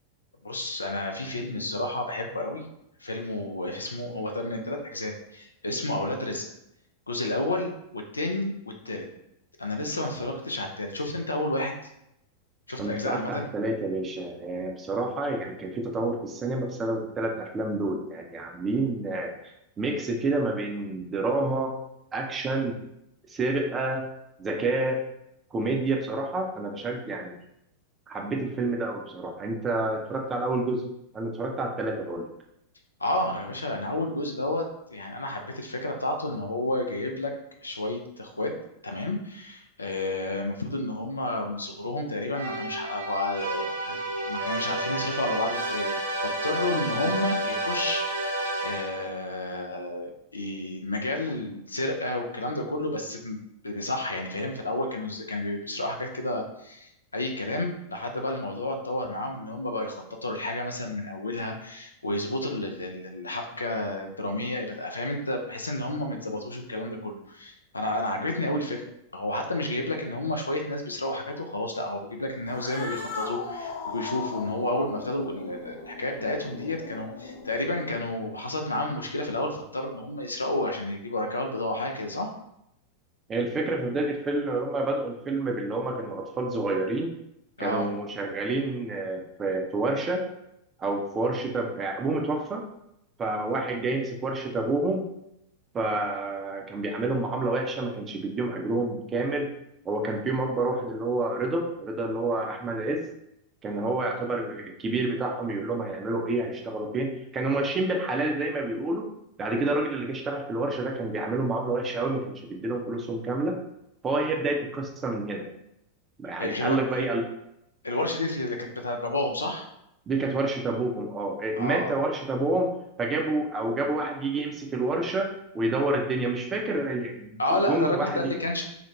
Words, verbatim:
بُص، أنا في فيلم الصراحة باحبه أوي، فيلم واسمه هو ده من تلات أجزاء، اسمه أولاد رزق، الجزء الأول والتاني والتالت، أنا لسه ما اتفرجتش على التالت، شُفت أنت أول واحد؟ شُفت أنا الأجزاء اتفرجت على عامةً؟ التلاتة يا باشا، آه، بصراحة يعني كان في تطور في السينما بسبب التلات أفلام دول، يعني عاملين آه، ميكس كده ما بين دراما، أكشن، سرقة، ذكاء، كوميديا. بصراحة أنا بشجع يعني حبيت الفيلم ده أوي بصراحة. أنت اتفرجت على أول جزء؟ أنا اتفرجت على التلاتة بقول لك. آه، يا باشا أنا أول جزء دوّة يعني أنا حبيت الفكرة بتاعته إن هو جايب لك شوية إخوات تمام، آآ المفروض إن هُم من صغرهم تقريبًا ما كانوش ح بع ما كانوش عارفين يصرفوا على بعض إزاي، فاضطروا إن هُم يخش آآ ي مجال السرقة والكلام ده كله بس ب بصح يعني فاهم، في الأول كانوا ز كانوا بيسرقوا حاجات كده أي كلام، لحد بقى الموضوع اتطور معاهم إن هم بقوا يخططوا للحاجة مثلًا من أولها، ويضبطوا ال ال ال الحبكة الدرامية بتبقى فاهم أنت، بحيث إن هم ما يتظبطوش والكلام ده كله. فأنا أنا عجبتني أوي الفكرة، هو حتى مش جايب لك إن هم شوية ناس بيسرقوا حاجات وخلاص، لأ هو بيجيب لك إن هو إزاي هُم بيخططوا وبيشوفوا إن هو أول ما ابتدوا ال ال الحكاية بتاعتهم ديّة كانوا تقريبًا كانوا حصلت معاهم مشكلة في الأول، فاضطروا إن هم يسرقوا عشان يجيبوا يرجعوا البضاعة، حاجة كده صح؟ هي الفكرة في بداية الفيلم إن هما بدأوا الفيلم بإن هما كانوا أطفال صغيرين، آه. كانوا شغالين آه، في في ورشة أو في ورشة أب- يعني أبوهم اتوفى، فواحد جاي يمسك ورشة أبوهم، فكان بيعاملهم معاملة وحشة، ما كانش بيديهم أجرهم كامل. هو كان فيهم أكبر واحد اللي هو رضا رضا اللي هو أحمد عز، كان هو يعتبر الكبير بتاعهم، يقول لهم هيعملوا إيه، هيشتغلوا فين، كانوا ماشيين بالحلال زي ما بيقولوا. بعد كده الراجل اللي جه اشتغل في الورشة ده كان بيعاملهم معاملة وحشة قوي، ما كانش بيديلهم فلوسهم كاملة. فهو هي بداية القصة من هنا، يعني ماشي. قال لك بقى إيه، قال الورشة دي اللي كانت بتاعة باباهم صح؟ دي كانت ورشة أبوهم. اه مات آه. ورشة أبوهم، فجابوا أو جابوا واحد يجي يمسك الورشة ويدور الدنيا، مش فاكر. آه لأ، ده جم الراجل ده واحد اللي كان ش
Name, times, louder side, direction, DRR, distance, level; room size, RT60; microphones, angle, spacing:
voice 1, 0.4-2.7 3.0-6.4 7.1-8.5 8.9-9.1 9.6-11.7 12.7-13.5 33.0-34.7 34.9-37.3 37.6-38.5 38.8-44.0 44.3-45.9 46.2-48.0 48.6-53.4 53.6-82.3 87.6-87.9 116.4-117.1 117.8-119.7 121.6-121.9 127.4-128.6, left 1 dB, 80° left, 3 dB, 0.3 m, -31 dB
voice 2, 12.8-19.3 19.8-21.8 22.1-22.8 23.3-24.1 24.4-25.0 25.5-27.3 28.1-30.8 31.1-32.3 83.3-87.1 87.6-90.2 90.8-92.6 93.2-95.1 95.7-99.5 99.9-103.0 103.6-109.1 109.4-113.6 114.0-115.4 116.2-117.2 120.1-122.7 123.0-128.3, right 2 dB, 20° right, 1 dB, 0.5 m, -28 dB
sound 1, 42.3-49.2, right 1 dB, 80° right, 0.6 m, -30 dB
Cat, 72.4-78.0, left 3 dB, 65° left, 0.7 m, -38 dB
2.4 x 2.1 x 2.9 m, 0.80 s
figure-of-eight pair, 90°, 0 cm